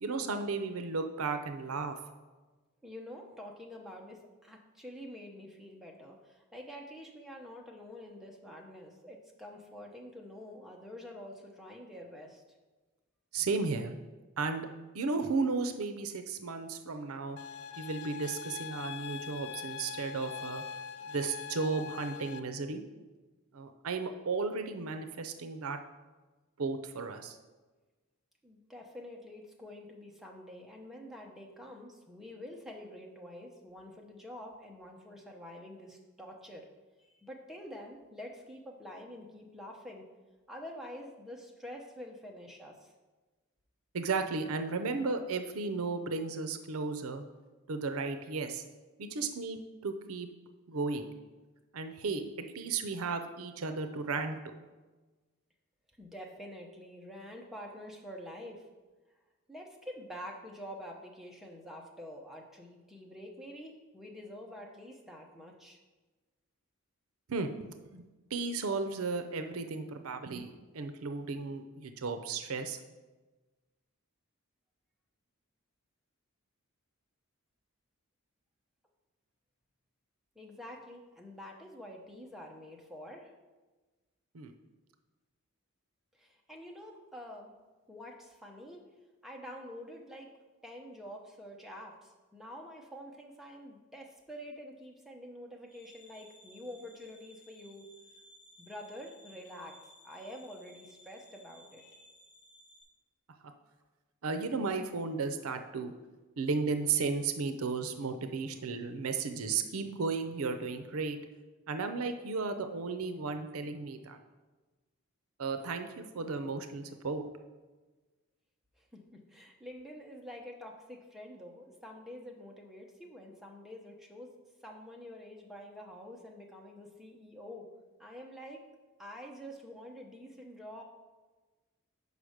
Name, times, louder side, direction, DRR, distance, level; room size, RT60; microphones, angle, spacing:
voice 1, 0.0-2.0 13.3-13.9 14.4-14.7 14.9-17.4 17.8-20.6 21.1-22.8 23.5-25.8 26.6-27.4 43.9-47.2 47.7-48.6 49.0-50.3 50.7-51.1 51.7-52.2 52.5-54.4 67.3-67.5 67.9-72.8 84.3-84.5 104.2-105.9 106.4-111.2 111.7-114.2 115.4-117.2, right 4 dB, 80° right, 8 dB, 0.6 m, -34 dB
voice 2, 2.8-12.4 28.4-36.7 37.0-40.1 40.5-42.9 56.0-58.7 59.5-65.8 80.3-83.3 86.1-87.5 87.9-88.9 89.2-90.3 90.6-97.9 98.6-102.1 118.8-124.3 124.6-127.7 128.0-128.6 129.0-130.8, equal, ahead, 0 dB, 0.7 m, -47 dB
sound 1, 17.4-22.4, left 7 dB, 75° left, 0.3 m, -42 dB
sound 2, 95.7-102.8, left 1 dB, 20° left, 2.0 m, -59 dB
5.3 x 4.9 x 6.4 m, 1.2 s
head